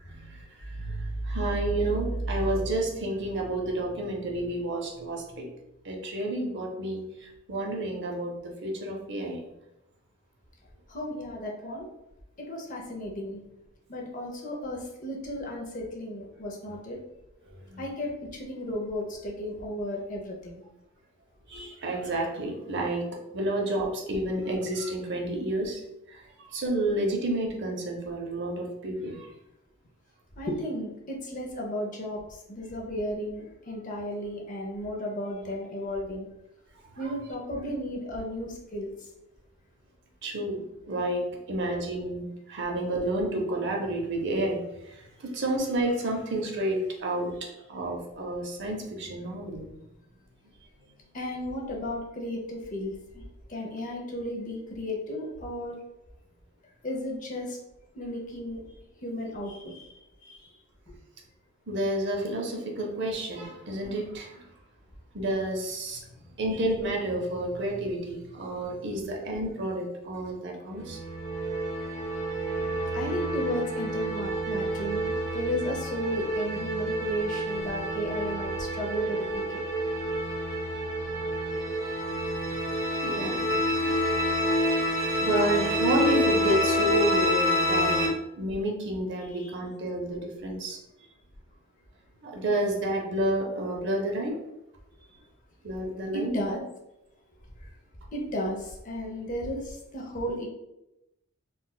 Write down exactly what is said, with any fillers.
Hi, you know, I was just thinking about the documentary we watched last week. It really got me wondering about the future of A I. Oh, yeah, that one. It was fascinating, but also a s- little unsettling, was not it? I kept picturing robots taking over everything. Exactly. Like, will our jobs even exist in twenty years? It's a legitimate concern for a lot of people. I think it's less about jobs disappearing entirely and more about them evolving. We will probably need a new skills. True. Like, imagine having a learn to collaborate with A I. That sounds like something straight out of a science fiction novel. And what about creative fields? Can A I truly be creative or is it just mimicking human output? There's a philosophical question, isn't it? Does intent matter for creativity, or is the end product all that counts? I lean towards intent ma- mattering. There is a soul in human creation that A I might struggle to replicate. Yeah. But what if it gets so good at mimicking that we can't tell the difference? Uh, Does that blur, uh, blur the line? Blur the It line? does. It does. And there is the whole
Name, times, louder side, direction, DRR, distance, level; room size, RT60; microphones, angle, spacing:
voice 1, 0.1-5.5 5.8-9.4 16.7-16.8 17.7-17.9 21.5-23.0 23.3-25.8 26.1-26.2 26.5-29.3 36.9-37.1 40.2-41.2 41.5-44.6 44.9-47.3 47.7-49.9 61.7-64.4 65.1-66.0 66.4-71.0 77.7-77.8 83.0-84.0 84.5-84.7 85.2-87.9 88.4-90.8 92.2-94.4 95.6-96.4, right 1 dB, 60° right, 0 dB, 0.7 m, -30 dB
voice 2, 10.9-11.9 12.4-13.4 13.9-17.0 17.8-20.6 30.4-36.3 37.0-38.9 51.1-53.2 53.5-55.7 56.8-57.6 57.9-58.6 59.0-59.9 60.2-60.4 72.9-79.6 89.4-89.5 96.1-96.6 98.1-100.5, left 1 dB, 40° left, -1 dB, 0.7 m, -34 dB
sound 1, 70.7-88.1, equal, 90° right, 1.0 m, -28 dB
3.8 x 2.3 x 2.2 m, 0.90 s
head